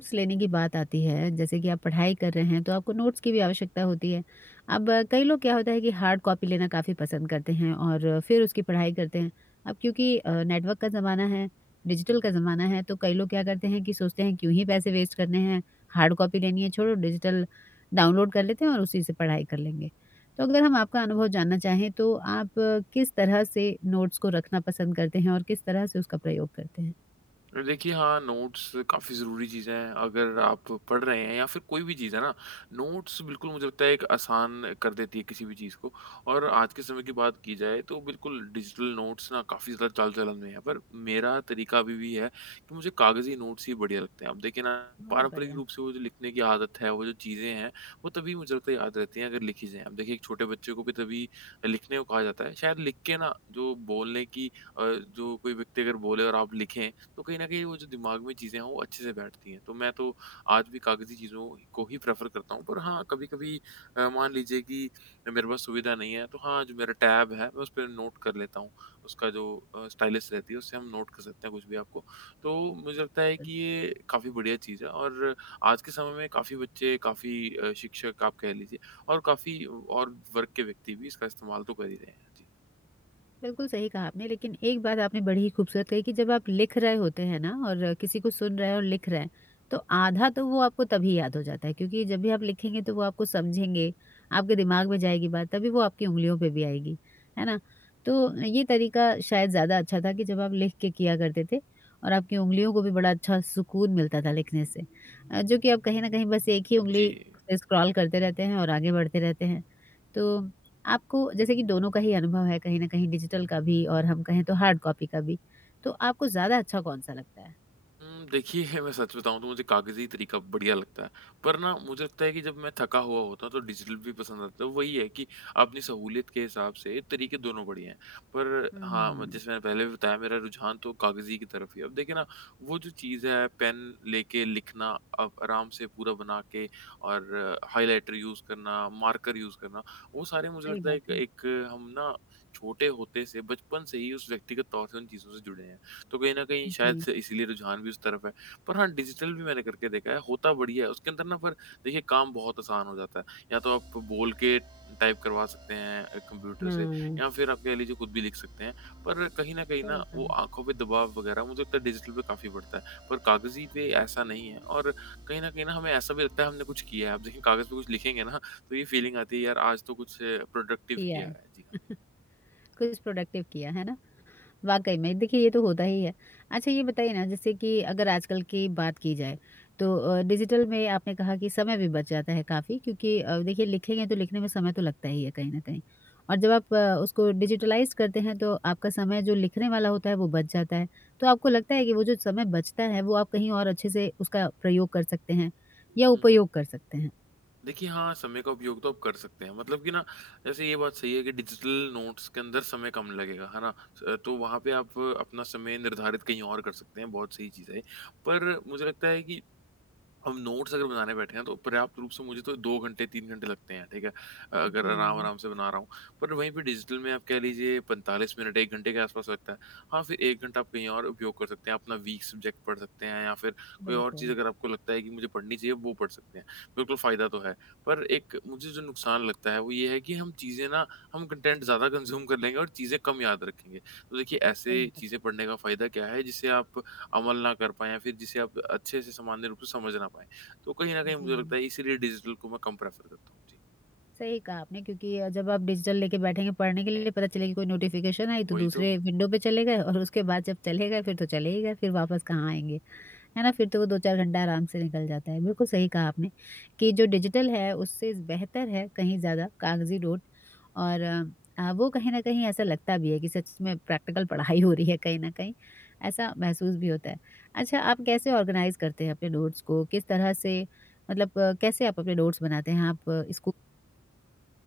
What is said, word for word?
Notes लेने की बात आती है, जैसे कि आप पढ़ाई कर रहे हैं तो आपको नोट्स की भी आवश्यकता होती है। अब अ, कई लोग क्या होता है कि हार्ड कॉपी लेना काफ़ी पसंद करते हैं और फिर उसकी पढ़ाई करते हैं। अब क्योंकि अ, नेटवर्क का ज़माना है, डिजिटल का ज़माना है, तो कई लोग क्या करते हैं कि सोचते हैं क्यों ही पैसे वेस्ट करने हैं, हार्ड कॉपी लेनी है छोड़ो डिजिटल डाउनलोड कर लेते हैं और उसी से पढ़ाई कर लेंगे। तो अगर हम आपका अनुभव जानना चाहें तो आप अ, किस तरह से नोट्स को रखना पसंद करते हैं और किस तरह से उसका प्रयोग करते हैं? देखिए हाँ, नोट्स काफ़ी ज़रूरी चीज़ें हैं। अगर आप पढ़ रहे हैं या फिर कोई भी चीज़ है ना, नोट्स बिल्कुल मुझे लगता है एक आसान कर देती है किसी भी चीज़ को। और आज के समय की बात की जाए तो बिल्कुल डिजिटल नोट्स ना काफ़ी ज़्यादा चाल-चलन में है। पर मेरा तरीका अभी भी है कि मुझे कागज़ी नोट्स ही बढ़िया लगते हैं। अब देखिए ना, बहुत पारंपरिक बढ़िया। रूप से वो जो लिखने की आदत है, वो जो चीज़ें हैं, वो तभी मुझे लगता है याद रहती हैं अगर लिखी जाएँ। अब देखिए एक छोटे बच्चे को भी तभी लिखने को कहा जाता है। शायद लिख के ना जो बोलने की अ, जो कोई व्यक्ति अगर बोले और आप लिखें तो कहीं न कहीं वो जो दिमाग में चीज़ें हैं वो अच्छे से बैठती हैं। तो मैं तो आज भी कागज़ी चीज़ों को ही प्रेफ़र करता हूँ। पर हाँ, कभी-कभी अ, मान लीजिए कि मेरे पास सुविधा नहीं है तो हाँ, जो मेरा टैब है मैं उस पे नोट कर लेता हूँ। उसका जो अ, स्टाइलस रहती है उससे हम नोट कर सकते हैं कुछ भी आपको। तो मुझे लगता है कि ये काफ़ी बढ़िया चीज़ है और आज के समय में काफ़ी बच्चे, काफ़ी अ, शिक्षक आप कह लीजिए और काफ़ी और वर्ग के व्यक्ति भी इसका इस्तेमाल तो कर ही रहे हैं। जी। बिल्कुल सही कहा आपने, लेकिन एक बात आपने बड़ी ही खूबसूरत कही कि जब आप लिख रहे होते हैं ना और किसी को सुन रहे हैं और लिख रहे हैं, तो आधा तो वो आपको तभी याद हो जाता है क्योंकि जब भी आप लिखेंगे तो वो आपको समझेंगे, आपके दिमाग में जाएगी बात, तभी वो आपकी उँगलियों पे भी आएगी, है ना? तो ये तरीका शायद ज़्यादा अच्छा था कि जब आप लिख के किया करते थे और आपकी उँगलियों को भी बड़ा अच्छा सुकून मिलता था लिखने से। अ, जो कि अब कहीं न कहीं बस एक ही उँगली जी। से स्क्रॉल करते रहते हैं और आगे बढ़ते रहते हैं। तो आपको जैसे कि दोनों का ही अनुभव है कहीं न कहीं डिजिटल का भी और हम कहें तो हार्ड कॉपी का भी, तो आपको ज़्यादा अच्छा कौन-सा लगता है? उम, देखिए मैं सच बताऊँ तो मुझे कागज़ी तरीका बढ़िया लगता है। पर ना मुझे लगता है कि जब मैं थका हुआ होता हूँ तो डिजिटल भी पसंद आता है। वही है कि अपनी सहूलियत के हिसाब से तरीके दोनों बढ़िया हैं। पर हाँ, म हुँ। जैसे मैंने पहले भी बताया मेरा रुझान तो कागज़ी की तरफ ही है। अब देखिए ना, वो जो चीज़ है पेन लेके लिखना, अब आराम से पूरा बना के और हाइलाइटर यूज़ करना, मार्कर यूज़ करना, वो सारे मुझे सही लगता है बात एक है। एक हम ना छोटे होते से बचपन से ही उस व्यक्तिगत तौर से उन चीज़ों से जुड़े हैं। तो कहीं न कहीं शायद जी। से इसीलिए रुझान भी उस तरफ है। पर हाँ, डिजिटल भी मैंने करके देखा है, होता बढ़िया है। उसके अंदर ना पर देखिए काम बहुत आसान हो जाता है। या तो आप बोल के टाइप करवा सकते हैं अ, कंप्यूटर से हुँ, या फिर आप कह लीजिए खुद भी लिख सकते हैं। पर कहीं न कहीं ना सही वो कहा। आँखों पे दबाव वगैरह मुझे लगता है डिजिटल पे काफ़ी पड़ता है। पर कागज़ी पे ऐसा नहीं है और कहीं न कहीं ना हमें ऐसा भी लगता है हमने कुछ किया है। आप देखिए कागज़ पे कुछ लिखेंगे ना तो ये फीलिंग आती है यार आज तो कुछ प्रोडक्टिव किया किया है। है। जी हाँ। कुछ प्रोडक्टिव किया, है ना? वाक़ई में देखिए ये तो होता ही है। अच्छा ये बताइए ना जैसे कि अगर आजकल की बात की जाए तो अ, डिजिटल में आपने कहा कि समय भी बच जाता है काफ़ी क्योंकि अ, देखिए लिखेंगे तो लिखने में समय तो लगता ही है कहीं न कहीं। और जब आप अ, उसको डिजिटलाइज़ करते हैं तो आपका समय जो लिखने वाला होता है वो बच जाता है। तो आपको लगता है कि वो जो समय बचता है वो आप कहीं और अच्छे से उसका प्रयोग कर सकते हैं या हुँ। उपयोग कर सकते हैं? देखिए हाँ, समय का उपयोग तो आप कर सकते हैं। मतलब कि ना जैसे ये बात सही है कि डिजिटल नोट्स के अंदर समय कम लगेगा, है ना? स तो वहाँ पे आप अपना समय निर्धारित कहीं और कर सकते हैं, बहुत सही चीज़ है ये। पर मुझे लगता है कि हम नोट्स अगर बनाने बैठे हैं तो पर्याप्त रूप से मुझे तो दो घंटे तीन घंटे लगते हैं, ठीक है? अ, अगर हुँ, आराम-आराम से बना रहा हूँ। पर वहीं पे डिजिटल में आप कह लीजिए पैंतालीस मिनट एक घंटे के आस-पास लगता है। हाँ, फिर एक घंटा आप कहीं और उपयोग कर सकते हैं, अपना वीक सब्जेक्ट पढ़ सकते हैं या फिर कोई और चीज़ बिल्कुल। अगर आपको लगता है कि मुझे पढ़नी चाहिए वो पढ़ सकते हैं। बिल्कुल फ़ायदा तो है। पर एक मुझे जो नुकसान लगता है वो ये है कि हम चीज़ें ना हम कंटेंट ज़्यादा कंज़्यूम कर लेंगे और चीज़ें कम याद रखेंगे। तो देखिए ऐसे सही बात। चीज़ें पढ़ने का फ़ायदा क्या है जिसे आप अमल ना कर पाएँ या फिर जिसे आप अच्छे से सामान्य रूप से समझ ना पाएँ। तो कहीं न कहीं मुझे जी। लगता है इसीलिए डिजिटल को मैं कम प्रेफ़र करता हूँ। जी, सही कहा आपने क्योंकि अ, जब आप डिजिटल लेके बैठेंगे पढ़ने के लिए पता चले कि कोई नोटिफिकेशन आई तो वही तो। दूसरे विंडो पे चले गए और उसके बाद जब चले गए फिर तो चले ही गए फिर वापस कहाँ आएँगे, है ना? फिर तो वो दो चार घंटा आराम से निकल जाता है। बिल्कुल सही कहा आपने कि जो डिजिटल है उससे बेहतर है कहीं ज़्यादा कागज़ी नोट और अ, वो कहीं न कहीं ऐसा लगता भी है कि सच में प्रैक्टिकल पढ़ाई हो रही है कहीं न कहीं, ऐसा महसूस भी होता है। अच्छा आप कैसे ऑर्गनाइज़ करते हैं अपने नोट्स को? किस तरह से मतलब अ, कैसे आप अपने नोट्स बनाते हैं? आप स्कूल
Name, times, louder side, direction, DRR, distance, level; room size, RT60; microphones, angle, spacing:
voice 1, 0.0-9.3 9.6-11.5 11.8-15.6 15.9-17.5 17.9-19.9 20.4-26.9 45.0-45.2 83.4-89.3 89.7-93.9 94.3-97.0 97.4-97.6 98.0-101.6 102.0-107.1 107.5-109.6 110.1-110.5 110.8-115.4 115.8-117.5 128.8-129.3 140.7-141.2 146.8-147.0 156.6-157.2 159.8-160.3 171.0-171.3 172.8-174.0 174.6-176.1 176.5-179.4 179.8-185.8 186.3-190.9 191.2-195.5 196.0-197.1 214.8-215.1 223.8-224.0 234.7-234.8 241.2-241.4 244.2-260.2 260.8-267.2 267.5-270.7 271.1-273.5, left 1 dB, 10° left, 0.8 m, -26 dB
voice 2, 27.5-56.9 57.3-82.0 106.8-107.1 118.0-142.2 142.6-154.6 155.0-171.3 197.6-209.4 210.2-226.1 226.3-227.6 227.9-242.9 248.5-248.9, right 4 dB, 75° right, 2.0 m, -31 dB
sound 1, 153.5-168.3, right 1 dB, 25° right, 2.7 m, -50 dB
open air
head